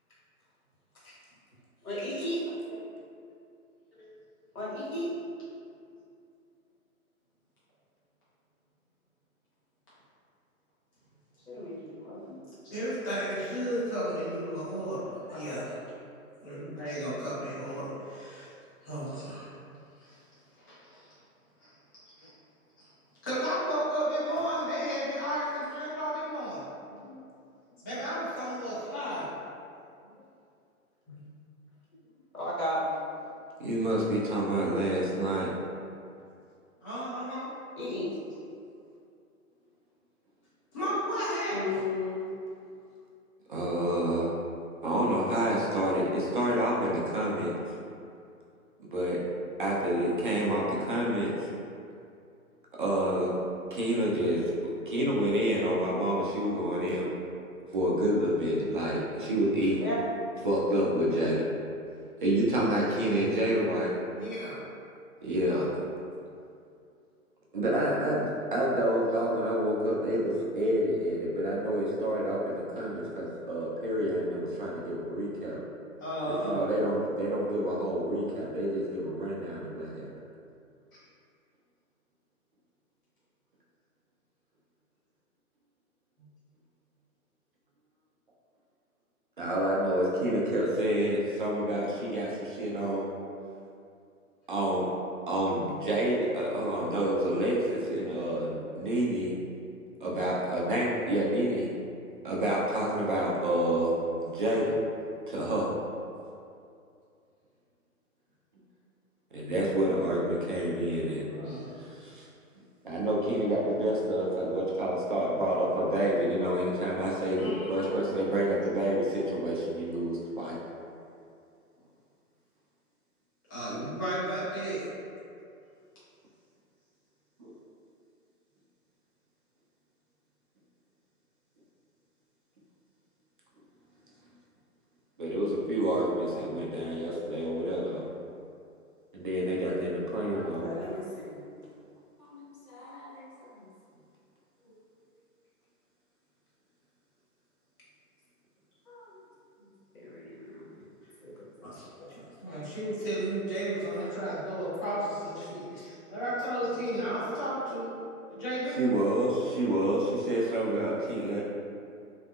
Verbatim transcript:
One eighty? one eighty? Everything should come into the order. Yeah. Everything gonna come in order. Uh, Cause I woke up this morning, they had me arguing at three o'clock in the morning. Baby, I was somewhere asleep. Oh, I got him. You must be talking about last night. Uh-huh. Mm-mm. Mama, what happened? Uh, I don't know how it started. It started off in the comments, but after it came off the comments, uh, Keena just Keena went in on my mama. She was going in for a good little bit. Like she was eating, yeah. Fucked up with Jada. And you talking about Keena and Jada, right? Yeah. Yeah. But I, I, I dozed off when I woke up. They was editing it, but I know it started off in the comments because uh, Perry and them was trying to give a recap. Uh, but you know they don't, they don't give a whole recap. They just give a rundown of what happened. All I know is Keena kept saying something about she got some shit on, on, on Jada, uh, uh, no, it was Alexis and uh, Nene about, uh, name, yeah, Nene, about talking about uh, Jada to her. And that's where the argument came in. And I know Keena got the best of because what you call it started brought up her baby. You know, anytime I say the first person that bring up the baby situation, you lose the fight. Uh, you right about that. But there was a few arguments that went down yesterday or whatever. And then they got in the plane. Let me see. On them side, there's something. And she was telling me Jay was on there trying to go across or some shit. But I told Keena I don't talk to Jada. She was, she was. She said something about Keena.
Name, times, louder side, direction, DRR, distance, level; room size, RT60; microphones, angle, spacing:
voice 1, 1.8-2.8 4.5-5.1 11.5-12.4 15.3-15.6 27.0-27.2 31.1-31.2 32.3-32.9 37.8-38.1 41.5-42.2 59.8-60.0 140.3-141.4 142.2-143.7 148.9-149.2 149.9-150.7 151.2-151.7 152.0-152.1 155.4-155.8 156.1-156.2 160.9-161.0, left 1 dB, 80° left, -8 dB, 1.5 m, -36 dB
voice 2, 12.6-15.8 16.4-18.5 18.8-19.5 20.0-20.2 20.7-21.1 21.6-21.7 22.2-22.3 22.8-22.9 23.2-26.6 27.8-29.3 36.8-37.5 40.7-41.8 64.1-64.6 76.0-76.6 111.3-111.7 117.4-118.0 123.5-124.9 151.6-151.9 152.1-157.9 158.3-158.8, equal, 15° left, -12 dB, 0.4 m, -33 dB
voice 3, 33.6-35.5 43.5-44.3 44.8-47.5 48.8-49.2 49.6-51.5 52.8-53.3 53.7-57.1 57.7-59.8 60.4-61.4 62.2-63.9 65.2-65.7 67.5-75.6 76.3-80.1 89.4-93.1 94.5-94.9 95.3-99.3 100.0-101.7 102.2-103.9 104.2-104.7 105.3-105.7 109.3-111.2 111.8-112.3 112.8-120.6 127.4-127.5 135.2-138.1 139.1-140.7 158.8-161.4, right 1 dB, 40° right, -5 dB, 0.4 m, -28 dB
3.3 x 2.7 x 2.3 m, 2.4 s
figure-of-eight pair, 130°, 43 cm